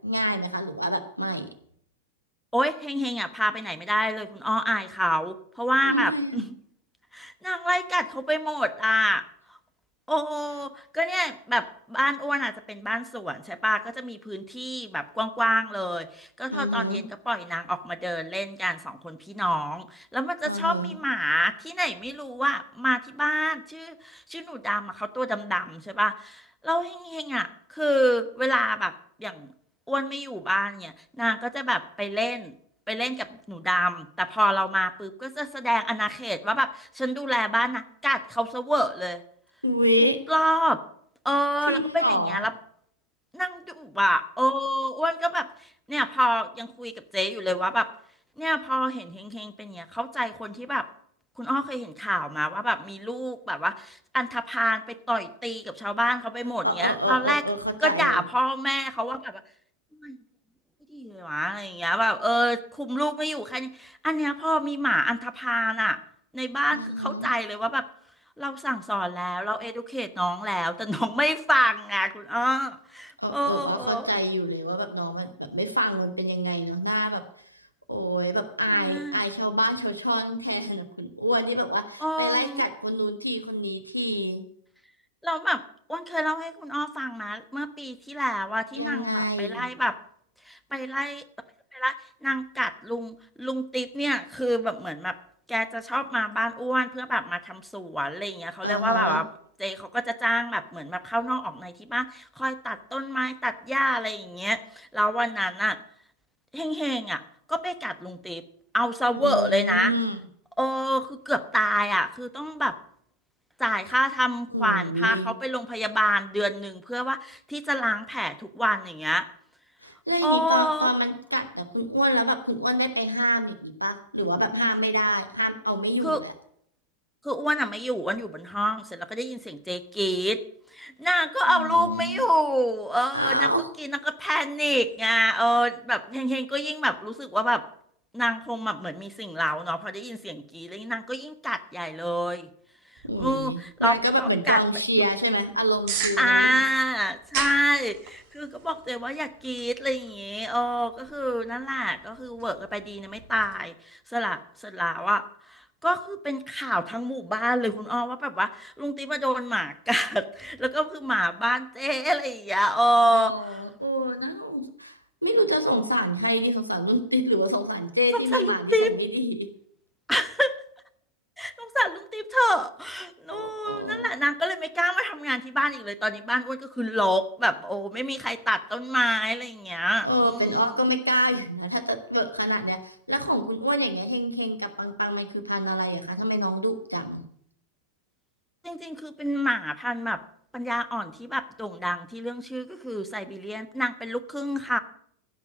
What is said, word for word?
ง่ายไหมคะหรือว่าแบบไม่โอ๊ยเฮงๆอะพาไปไหนไม่ได้เลยคุณอ้ออายเขาเพราะว่าทำไมแบบนางไล่กัดเขาไปหมดอ่ะโอ้ก็เนี่ยแบบบ้านอ้วนอาจจะเป็นบ้านสวนใช่ปะก็จะมีพื้นที่แบบกว้างๆเลยก็พอตอนอือหือเย็นก็ปล่อยนางออกมาเดินเล่นกันสองคนพี่น้องแล้วมันจะชอบอือหือมีหมาที่ไหนไม่รู้ว่ามาที่บ้านชื่อชื่อหนูดำอะเขาตัวดำๆใช่ปะเราเฮงๆอะคือเวลาแบบอย่างอ้วนไม่อยู่บ้านเนี่ย นางก็จะแบบไปเล่นไปเล่นกับหนูดำแต่พอเรามาปุ๊บก็จะแสดงอาณาเขตว่าแบบฉันดูแลบ้านนะกัดเขาซะเวอร์เลยอุ๊ยทุกรอบเออแล้วก็เป็นจริงเหรออย่างเงี้ยแล้วนั่งดูอ่ะเอออ้วนก็แบบเนี่ยพอยังคุยกับเจ๊อยู่เลยว่าแบบเนี่ยพอเห็นเฮงๆเป็นเนี้ยเข้าใจคนที่แบบคุณอ้อเคยเห็นข่าวมาว่าแบบมีลูกแบบว่าอันธพาลไปต่อยตีกับชาวบ้านเขาไปหมดเงี้ยเออเออเออเออตอนแรกเออเข้าใจก็ด่าพ่อแม่เขาว่าแบบ ไม่ดีเลยวะอะไรอย่างเงี้ยแบบเออคุมลูกไม่อยู่แค่นี้อันเนี้ยพอมีหมาอันธพาลอ่ะในบ้านอืคือเข้าใจมเลยว่าแบบเราสั่งสอนแล้วเราเอดูเคทน้องแล้วแต่น้องไม่ฟังไงคุณอ้อเออเออก็เข้าใจอยู่เลยว่าแบบน้องมันแบบไม่ฟังมันเป็นยังไงเนาะหน้าแบบโอ้ยแบบอาใช่ยอายชาวบ้านชาวช่องแทนอะคุณอ้วนที่แบบว่าโอไปไล่กัด้คนนู้นทีคนนี้ทีเราแล้วแบบอ้วนเคยเล่าให้คุณอ้อฟังนะเมื่อปีที่แล้วว่าที่ยังไงนางแบบไปไล่แบบไปไล่เอ่อไม่ใช่ไปไล่นางกัดลุงลุงติ๊บเนี่ยคือแบบเหมือนแบบแกจะชอบมาบ้านอ้วนเพื่อแบบมาทำสวนอะไรอย่างเงี้ยเขาเรียกว่าอ่าฮะแบบว่าเจเขาก็จะจ้างแบบเหมือนแบบเข้านอกออกในที่บ้านคอยตัดต้นไม้ตัดหญ้าอะไรอย่างเงี้ยแล้ววันนั้นอ่ะเฮงๆอ่ะก็ไปกัดลุงติ๊บเอาซะเวออืร์เลยนะ มเออคือเกือบตายอ่ะคือต้องแบบจ่ายค่าทำขอุ้วัญพายเขาไปโรงพยาบาลเดือนหนึ่งเพื่อว่าที่จะล้างแผลทุกวันอย่างเงี้ยแล้วอโอ้ย่างนี้ตอนตอนมันกัดแต่คุณอ้วนแล้วแบบคุณอ้วนได้ไปห้ามอย่างนี้ปะหรือว่าแบบห้ามไม่ได้ห้ามเอาไม่อยู่คือแหละคืออ้วนอ่ะไม่อยู่อ้วนอยู่บนห้องเสร็จแล้วก็ได้ยินเสียงเจ๊กรีดนางก็อืเอาลูกไม่อยู่มเอออ้านางก็วกินนางก็แพนิกไงเออแบบเฮงๆก็ยิ่งแบบรู้สึกว่าแบบนางคงแบบเหมือนมีสิ่งเร้าเนาะพอได้ยินเสียงกรีดแล้วนางก็ยิ่งกัดใหญ่เลยอือืมมเรานางก็แบบเหมือนกกัดไป องเชียร์ใช่ไหมอารมณ์ฟิลอ่านี้ใช่คือก็บอกเลยว่าอยากกรีดอะไรอย่างงี้โอ้ก็คือนั่นแหละก็คือเวิร์กกันไปดีนะไม่ตายสละสละว่าก็คือเป็นข่าวทั้งหมู่บ้านเลยคุณอ้อว่าแบบว่าลุงติ๊บมาโดนหมากัดแล้วก็คือหมาบ้านเจ๊อะไรอย่างเงี้ยโอ้อ๋อโอ้น่าสงไม่รู้จะสงสารใครดีสงสารรุ่นติ๊กหรือว่าสงสารเจ้ที่สงสารลุมีหมานิสังติ๊บยไม่ดีสงสารลุงติ๊บเถอะนู่อ๋อนนั่นแหละนางก็เลยไม่กล้ามาทำงานที่บ้านอีกเลยตอนนี้บ้านอ้วนก็คือรกแบบโอ้ไม่มีใครตัดต้นไม้อะไรอย่างเงี้ยเออือเป็นอ้อม ก็ไม่กล้าอยู่นะถ้าจะเบิกขนาดเนี้ยแล้วของคุณอ้วนอย่างเงี้ยเฮงเฮงกับปังปังมันคือพันธุ์อะไรอะคะทำไมน้องดุจังจริงๆ คือเป็นหมาพันธุ์แบบปัญญาอ่อนที่แบบโด่งดังที่เรื่องชื่อก็คือไซบีเรียนนางเป็นลูกครึ่งค่ะ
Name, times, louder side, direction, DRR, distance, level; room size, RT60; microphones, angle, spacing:
voice 1, 0.0-1.5 5.8-6.5 16.5-17.0 20.4-21.0 39.6-40.2 41.7-42.4 56.6-58.2 66.7-67.3 73.2-77.2 77.9-84.4 88.8-89.7 98.6-99.2 109.2-110.2 114.5-115.3 119.8-126.3 131.5-132.2 133.1-133.7 143.0-146.6 163.1-169.5 173.3-174.1 180.0-187.2, equal, 90° right, 8 dB, 1.1 m, -26 dB
voice 2, 2.5-6.4 7.1-9.2 10.1-28.9 29.2-29.5 29.9-32.5 32.9-39.2 40.3-40.8 41.2-42.5 43.3-45.5 45.9-47.9 48.4-50.8 51.4-57.4 57.8-59.4 60.0-60.2 60.9-66.0 66.3-67.8 68.4-74.1 78.7-79.2 82.0-82.6 85.2-85.6 85.9-89.9 90.5-91.2 91.7-91.9 92.2-95.1 95.5-99.2 99.6-105.8 106.5-107.2 107.5-108.4 108.7-109.9 110.6-112.7 113.6-119.3 120.2-120.9 126.0-126.2 127.2-130.4 130.7-133.5 133.8-137.6 138.1-142.5 143.2-144.6 146.2-155.2 155.5-163.6 168.1-168.9 170.1-170.5 171.4-180.7 188.6-190.2 190.5-194.8, equal, ahead, 11 dB, 1.2 m, -27 dB
sound 1, 143.0-153.5, right 7 dB, 50° right, 2.9 m, -39 dB
15.5 x 6.0 x 7.6 m, 0.64 s
figure-of-eight pair, 90°, 0 cm